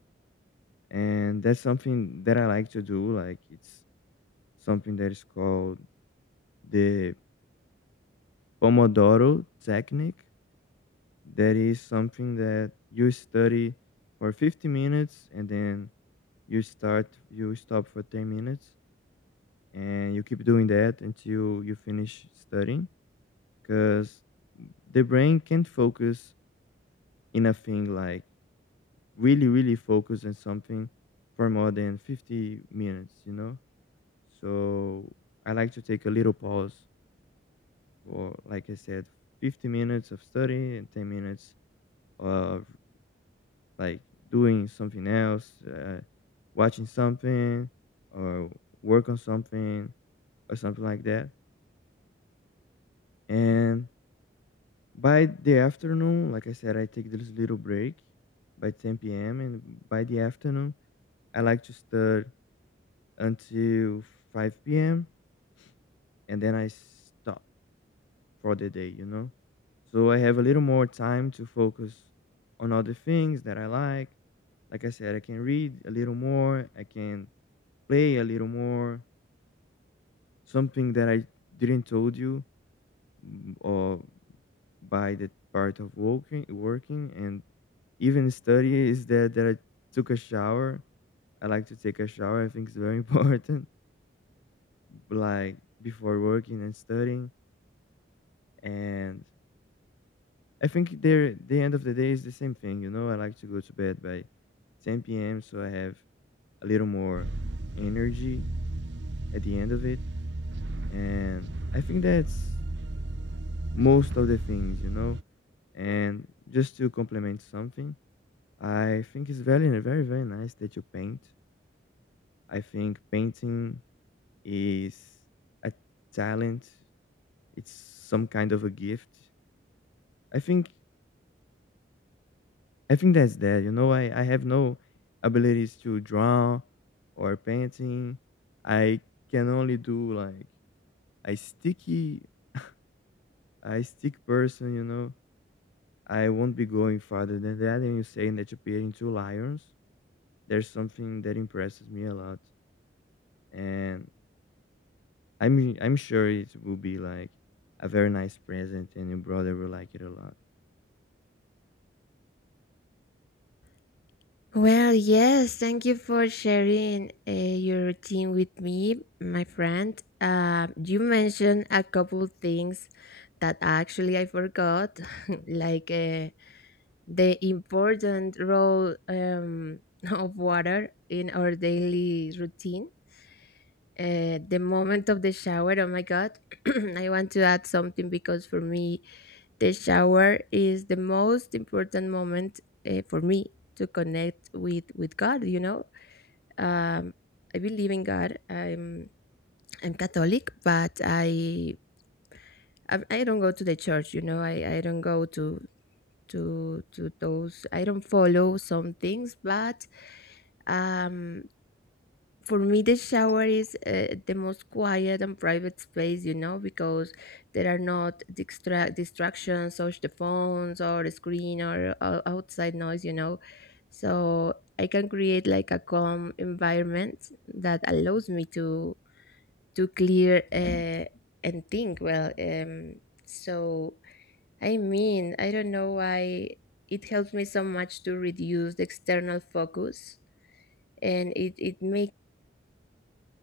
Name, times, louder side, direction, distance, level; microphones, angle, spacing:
voice 1, 0.9-3.4 4.7-5.8 6.7-7.1 8.6-10.1 11.3-13.7 14.2-15.9 16.5-18.6 19.7-22.2 22.5-22.9 23.7-24.1 24.6-26.3 27.3-28.2 29.2-30.9 31.4-33.6 34.4-35.1 35.5-36.7 38.1-39.0 39.4-40.0 40.3-41.4 42.2-42.6 43.8-44.0 44.3-46.0 46.6-47.7 48.1-48.5 48.8-49.9 50.5-51.3 53.3-53.9 55.0-57.9 58.6-60.7 61.3-62.3 63.2-64.0 64.3-65.1 66.3-66.8 67.3-67.4 68.4-69.3 69.9-71.9 72.6-74.1 74.8-77.3 77.9-79.0 80.5-81.3 81.6-82.4 83.2-84.0 84.8-87.4 88.0-89.6 89.9-90.8 91.4-93.7 95.1-97.3 98.6-99.2 100.6-104.2 104.9-105.9 106.6-107.3 107.8-108.5 109.3-110.0 110.9-112.5 113.7-115.2 115.7-117.9 118.6-121.2 122.5-123.8 124.4-125.0 125.6-125.7 126.1-126.6 127.7-129.0 130.3-130.7 132.9-134.8 135.2-136.6 137.2-138.2 138.6-139.0 139.3-140.4 141.2-142.2 142.5-142.7 143.6-145.1 146.1-149.6 150.5-152.4 153.5-154.1 155.4-157.3 157.8-160.3, left 5 dB, 90° left, 0.5 m, -27 dB
synthesizer Galactic Empire Jedi Knights, 107.2-115.2, right 2 dB, 75° right, 1.2 m, -33 dB
voice 2, 164.5-172.8 173.0-176.3 177.1-182.9 184.0-186.4 186.6-192.5 192.8-193.5 193.8-195.8 196.6-197.1 197.5-199.1 199.8-201.8 202.9-205.6 206.3-210.3 210.7-211.4 212.5-223.7 224.0-227.2 227.5-228.9 229.8-231.1 231.4-233.0 233.3-233.9 234.6-236.5 236.9-240.1 241.0-242.1, left 3 dB, 55° left, 0.9 m, -27 dB
Chink clink, 210.3-215.9, left 3 dB, 10° left, 6.6 m, -66 dB
head